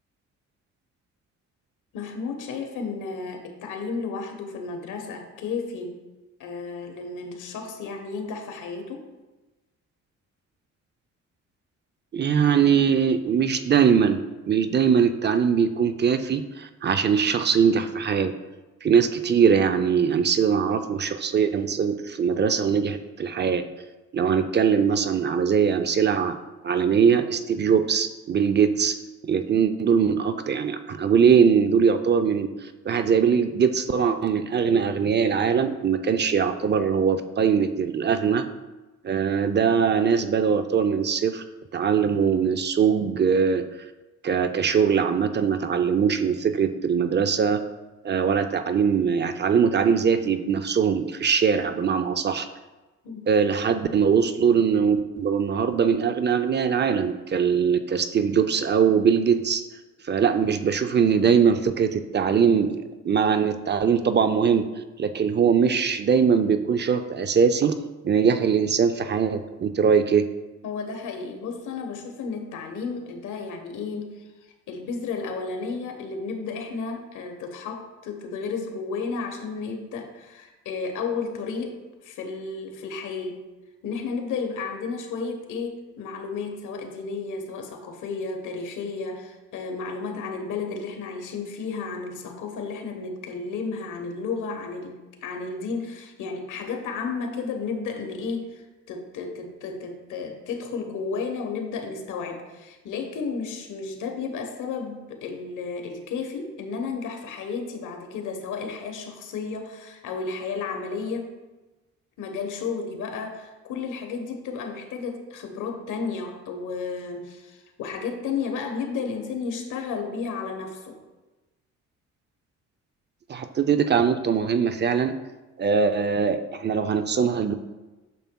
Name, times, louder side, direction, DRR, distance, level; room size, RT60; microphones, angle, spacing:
voice 1, 1.9-6.0 6.4-9.1 53.0-53.3 70.6-74.2 74.7-83.4 83.8-111.4 112.2-121.0, left 4 dB, 80° left, 4 dB, 1.2 m, -33 dB
voice 2, 12.1-14.2 14.5-18.3 18.8-23.6 24.1-26.4 26.6-29.0 29.2-38.4 39.0-41.4 41.7-43.6 44.2-47.6 48.0-52.5 53.3-59.6 60.0-62.8 63.0-64.7 65.0-67.7 68.0-70.3 123.3-125.2 125.6-127.5, right 6 dB, 35° right, 9 dB, 0.5 m, -21 dB
9.2 x 6.8 x 2.3 m, 1.1 s
cardioid pair, 90°, 30 cm